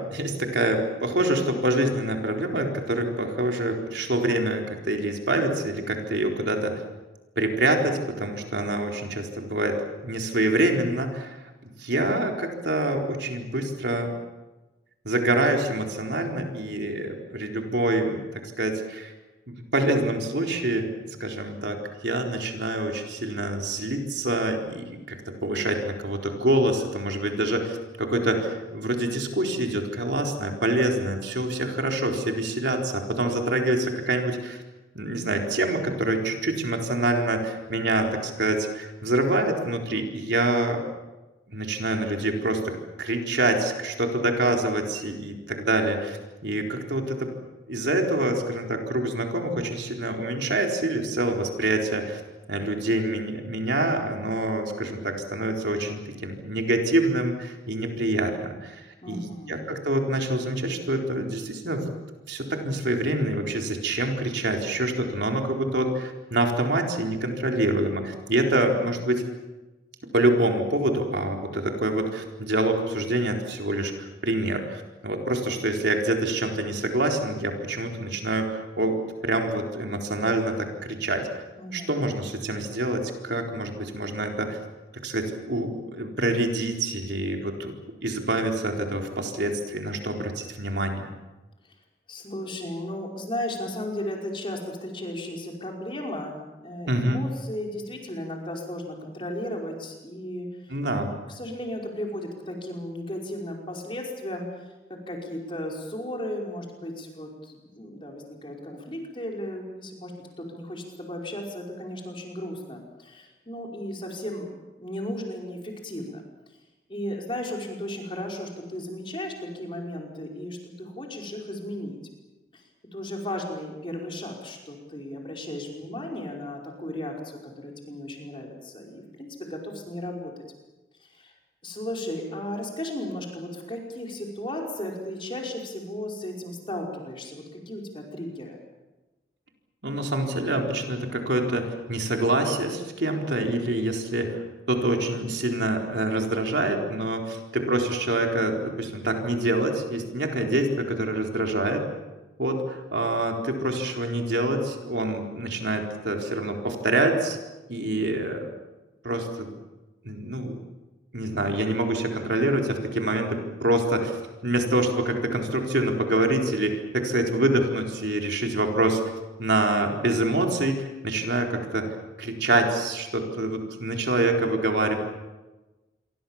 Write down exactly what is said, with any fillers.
Есть такая, похоже, что пожизненная проблема, от которой, похоже, пришло время как-то или избавиться, или как-то ее куда-то припрятать, потому что она очень часто бывает несвоевременна. Я как-то очень быстро загораюсь эмоционально и при любой, так сказать, полезном случае, скажем так, я начинаю очень сильно злиться и как-то повышать на кого-то голос. Это может быть даже какой-то вроде дискуссии идет классная, полезная, все у всех хорошо, все веселятся, а потом затрагивается какая-нибудь, не знаю, тема, которая чуть-чуть эмоционально меня, так сказать, взрывает внутри, и я начинаю на людей просто кричать, что-то доказывать и, и так далее. И как-то вот это из-за этого, скажем так, круг знакомых очень сильно уменьшается, или в целом восприятие э, людей меня, меня, оно, скажем так, становится очень таким негативным и неприятным. И я Мгм. как-то вот начал замечать, что это действительно все так несвоевременно, и вообще зачем кричать, еще что-то, но оно как будто вот на автомате и неконтролируемо. И это может быть по любому поводу, а вот это такой вот диалог обсуждения — это всего лишь пример. Вот просто что если я где-то с чем-то не согласен, я почему-то начинаю вот прям вот эмоционально так кричать. Что Понятно. можно с этим сделать? Как, может быть, можно это, так сказать, у- проредить или вот избавиться от этого впоследствии, на что обратить внимание? Слушай, ну, знаешь, на самом деле это часто встречающаяся проблема. Э, Мгм. Эмоции действительно иногда сложно контролировать, и, Да. ну, к сожалению, это приводит к таким негативным последствиям, как какие-то ссоры, может быть, вот, м, да, возникают конфликты, или если, может быть, кто-то не хочет с тобой общаться, это, конечно, очень грустно. Ну и совсем не нужно и неэффективно. И знаешь, в общем-то, очень хорошо, что ты замечаешь такие моменты и что ты хочешь их изменить. Это уже важный первый шаг, что ты обращаешь внимание на такую реакцию, которая тебе не очень нравится, и, в принципе, готов с ней работать. Слушай, а расскажи немножко, вот в каких ситуациях ты чаще всего с этим сталкиваешься? Вот какие у тебя триггеры? Ну, на самом деле, обычно это какое-то несогласие с кем-то, или если кто-то очень сильно э, раздражает, но ты просишь человека, допустим, так не делать. Есть некое действие, которое раздражает. Вот, а, ты просишь его не делать, он начинает это все равно повторять, и э, просто, ну, не знаю, я не могу себя контролировать, я в такие моменты просто вместо того, чтобы как-то конструктивно поговорить или, так сказать, выдохнуть и решить вопрос на без эмоций, начинаю как-то кричать, что-то вот на человека выговаривать.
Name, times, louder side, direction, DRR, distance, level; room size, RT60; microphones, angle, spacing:
voice 1, 0.0-6.7 7.4-9.8 10.0-11.5 11.8-14.1 15.0-19.1 19.5-20.9 21.2-34.6 34.9-40.8 41.5-47.3 47.7-52.2 52.5-61.8 62.3-69.2 70.1-79.0 79.2-81.3 81.7-84.6 85.0-87.7 88.0-91.1 96.9-97.2 100.7-101.1 139.8-141.6 141.9-144.4 144.7-151.9 152.4-157.4 157.7-158.5 159.0-159.5 160.0-160.6 161.1-169.0 169.4-174.9, right 1 dB, 90° right, 3 dB, 4.3 m, -26 dB
voice 2, 59.0-59.6 81.6-81.9 92.1-96.4 96.6-100.5 101.3-104.5 104.9-110.1 110.4-114.5 114.8-116.2 116.9-122.0 122.9-130.4 131.0-131.3 131.6-138.6, left 1 dB, 30° left, 1 dB, 5.2 m, -35 dB
27.5 x 23.5 x 7.4 m, 1.1 s
head